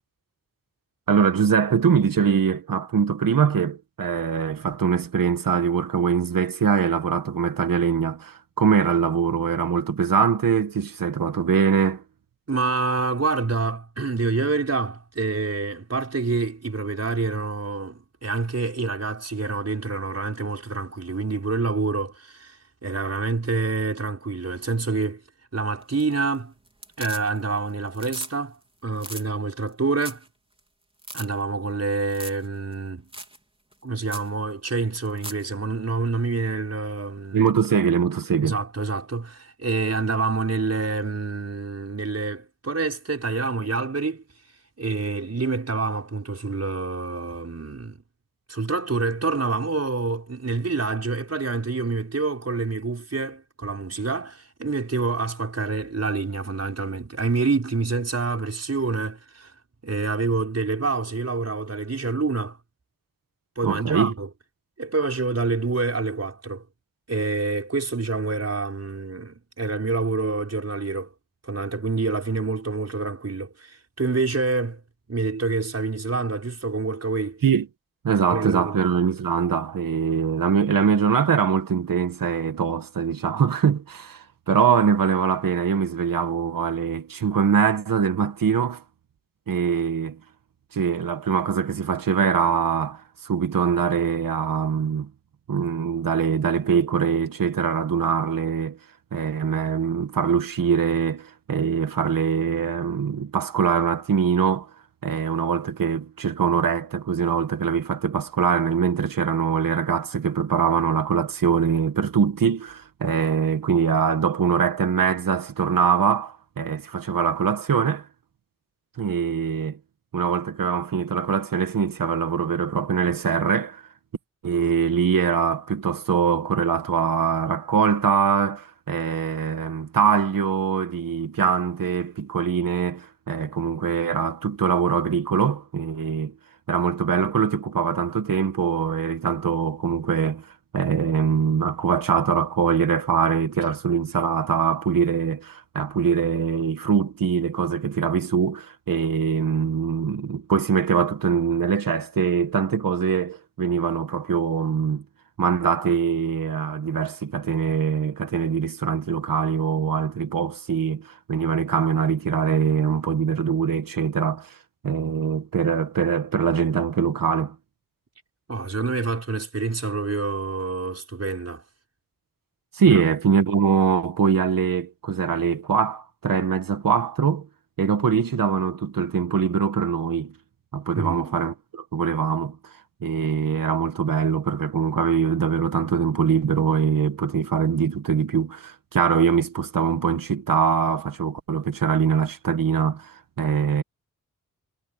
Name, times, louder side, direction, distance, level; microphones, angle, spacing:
voice 1, 1.1-12.0 37.3-38.6 63.6-64.1 77.4-77.7 78.0-88.8 89.5-90.2 90.7-95.1 95.5-98.8 99.1-104.7 105.0-118.1 119.0-119.8 120.1-123.8 124.4-136.3 136.7-155.0 155.4-164.6 164.8-167.6 172.7-177.5 177.8-180.3 180.7-182.6 183.0-193.8, right 7 dB, 85° right, 2.0 m, -23 dB
voice 2, 12.5-25.2 25.5-26.5 27.0-28.6 28.8-30.2 31.1-33.1 33.8-37.5 38.4-44.2 44.8-48.0 48.5-59.5 59.8-62.6 63.6-64.3 64.8-66.7 67.1-71.1 71.4-74.8 75.1-77.4 78.2-78.8 168.5-171.6 172.9-173.0 180.9-181.4, right 4 dB, 50° right, 5.7 m, -27 dB
sound 1, 25.8-26.4 26.7-27.6 27.9-28.3 28.6-28.7 29.0-29.3 29.7-29.8 30.0-30.3 30.6-30.7 31.0-31.3 32.1-32.5 32.7-32.8 33.1-33.4 33.7-33.8 34.1-34.3 34.9-35.5 37.6-37.7, right 1 dB, 15° right, 3.6 m, -38 dB
cardioid pair, 45°, 33 cm